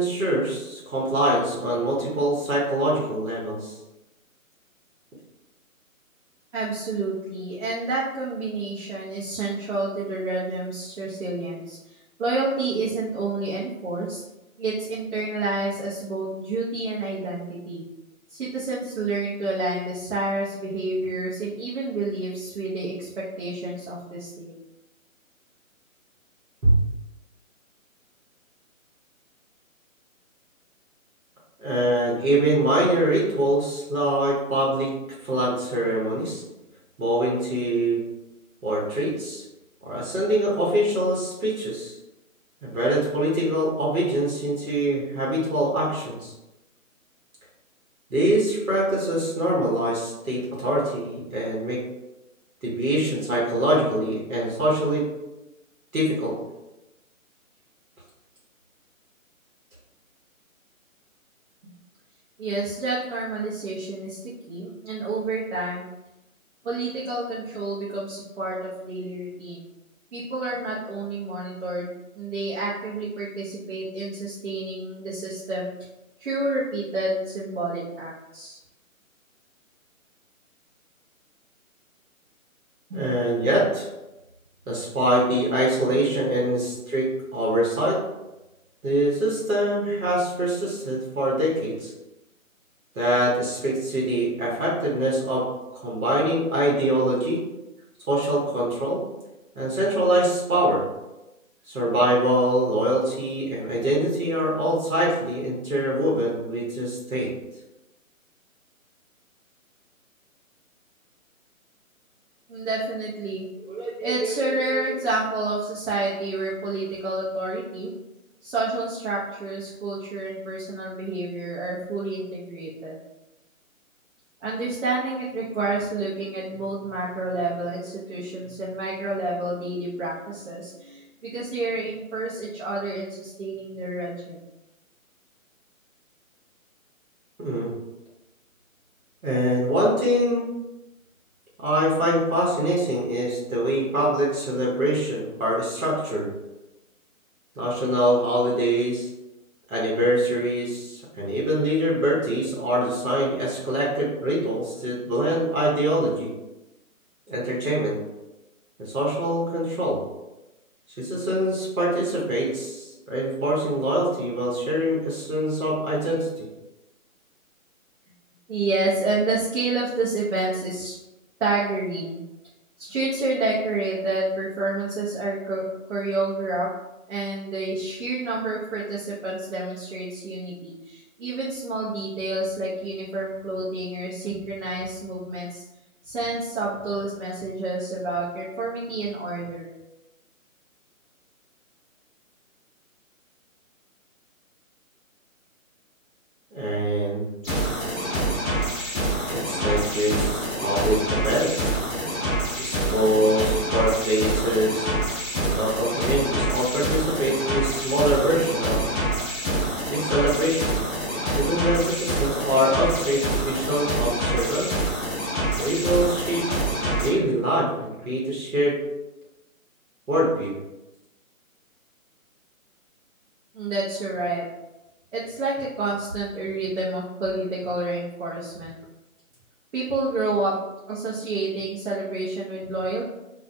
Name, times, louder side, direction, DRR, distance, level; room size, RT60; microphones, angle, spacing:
voice 1, 0.0-3.7 26.6-26.8 31.6-34.9 35.2-36.4 37.0-38.0 38.6-39.4 39.8-42.0 42.6-46.3 48.1-51.8 52.6-55.0 55.9-56.3 82.9-83.9 84.7-88.0 88.8-91.9 92.9-95.4 95.8-97.4 98.1-99.0 99.6-100.8 101.7-107.3 137.4-137.7 139.2-140.5 141.6-146.3 147.6-149.1 149.7-156.3 157.3-158.0 158.8-160.0 161.0-166.3 196.5-197.3 199.2-201.8 202.6-204.9 205.4-208.8 209.9-210.7 211.3-214.8 215.6-216.5 217.0-218.8 220.1-220.6, right 1 dB, 75° right, -5 dB, 1.0 m, -24 dB
voice 2, 6.5-14.2 14.6-17.8 18.3-23.1 23.4-24.5 62.4-65.8 66.6-69.7 70.1-71.9 72.1-75.7 76.2-78.6 82.9-83.1 112.5-117.9 118.4-123.0 124.4-134.4 168.5-171.0 171.4-172.2 172.8-175.6 175.9-176.7 177.1-185.6 186.0-189.7 223.5-224.4 225.1-228.7 229.7-230.6 230.9-233.1, right 2 dB, 55° right, -7 dB, 0.7 m, -29 dB
sound 1, 197.4-217.1, right 1 dB, ahead, 0.8 m, -26 dB
2.4 x 2.1 x 2.6 m, 0.97 s
figure-of-eight pair, 150°, 42 cm